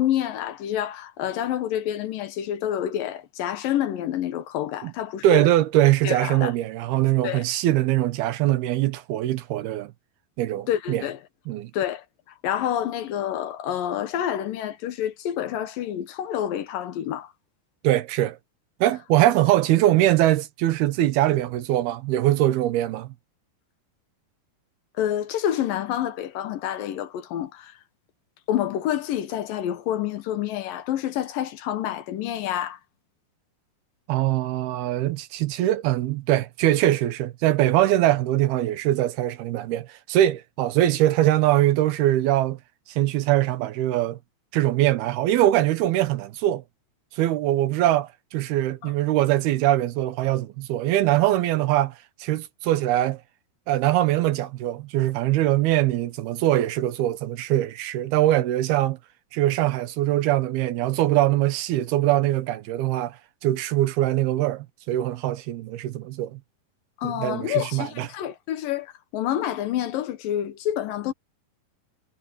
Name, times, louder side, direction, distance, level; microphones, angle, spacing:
voice 1, 0.0-5.5 6.0-6.5 7.2-7.4 10.7-11.2 11.7-12.0 12.4-17.3 25.0-27.7 28.5-32.8 48.8-48.9 67.0-71.1, left 11 dB, 70° left, 2.6 m, -28 dB
voice 2, 5.2-9.9 10.4-11.0 11.5-11.7 17.8-18.4 18.8-23.1 34.1-42.6 42.9-44.2 44.5-46.6 47.1-53.2 53.7-59.0 59.3-63.2 63.4-66.4 67.0-68.1, right 14 dB, 80° right, 3.0 m, -22 dB
omnidirectional pair, 4.4 m